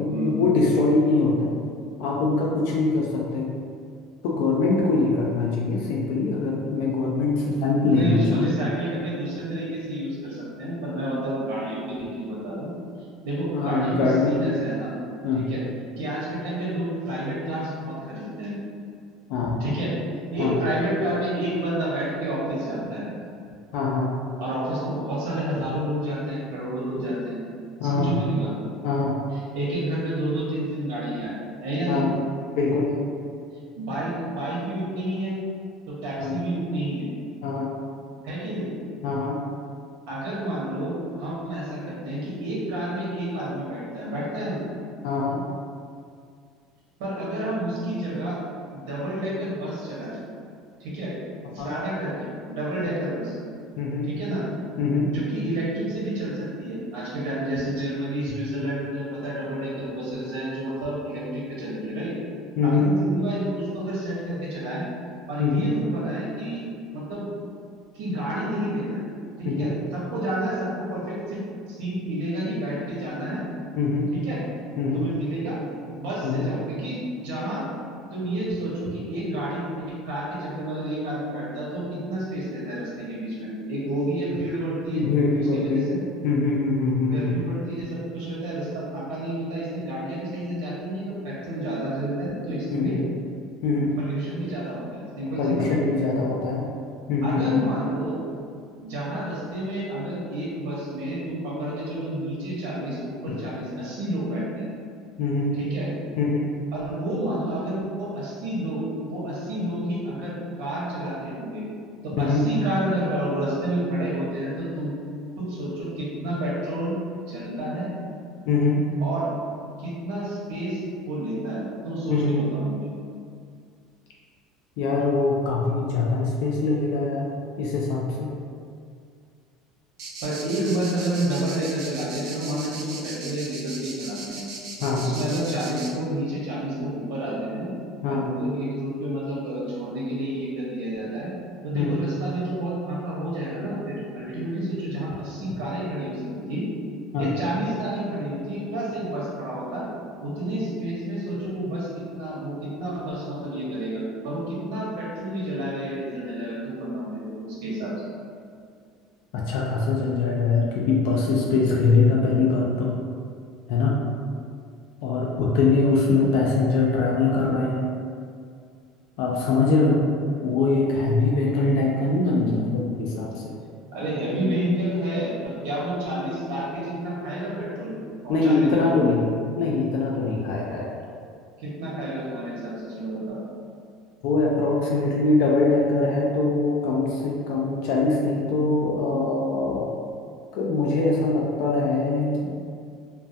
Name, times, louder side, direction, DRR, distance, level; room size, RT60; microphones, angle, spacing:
voice 1, 0.0-1.6 2.0-3.5 4.2-8.5 13.5-14.6 15.2-15.4 19.3-19.6 20.4-20.6 23.7-24.1 27.8-28.1 28.8-29.2 31.9-32.2 32.6-33.0 36.1-36.4 37.4-37.7 39.0-39.4 45.0-45.4 51.6-51.7 53.8-54.1 54.8-55.1 62.6-62.9 65.4-65.7 69.4-69.7 73.8-74.1 74.8-75.0 76.2-76.5 84.9-85.9 86.2-87.4 92.7-93.0 93.6-93.9 95.4-96.7 97.1-97.7 103.3-103.4 105.2-105.5 106.2-106.5 112.2-112.4 118.5-118.8 122.1-122.4 124.8-127.3 127.6-128.3 134.8-135.0 138.0-138.3 141.7-142.0 147.1-147.3 159.3-162.9 163.7-164.0 165.0-167.8 169.2-170.1 170.4-173.5 178.3-179.2 179.6-181.0 184.2-189.9 190.5-192.5, left 3 dB, 75° left, -2 dB, 0.3 m, -23 dB
voice 2, 7.9-12.7 13.2-14.9 15.3-15.6 16.0-18.6 19.6-19.9 20.3-23.1 24.4-27.4 27.8-28.7 29.5-32.0 33.8-35.4 35.9-37.1 38.2-38.7 40.1-44.6 47.0-48.4 48.7-50.2 50.8-51.1 51.5-53.4 54.0-54.4 55.1-62.1 62.6-64.8 65.3-66.6 66.9-67.3 67.9-69.0 69.4-73.4 74.1-74.4 74.9-75.6 75.9-77.0 77.2-77.6 78.1-85.1 85.4-86.0 87.0-93.0 94.0-95.7 97.2-98.2 98.8-104.7 105.5-105.9 106.7-111.6 112.0-114.9 115.4-117.0 117.3-117.9 119.0-119.3 119.8-122.9 130.2-134.4 135.0-137.7 138.1-141.3 141.6-146.6 147.2-149.8 150.2-157.9 173.9-177.9 178.2-179.2 181.6-183.4, right 1 dB, 85° right, -6 dB, 0.8 m, -30 dB
sound 1, 130.0-135.9, right 4 dB, 60° right, 0.4 m, -37 dB
2.2 x 2.2 x 2.6 m, 2.3 s
cardioid pair, 165°, 0 cm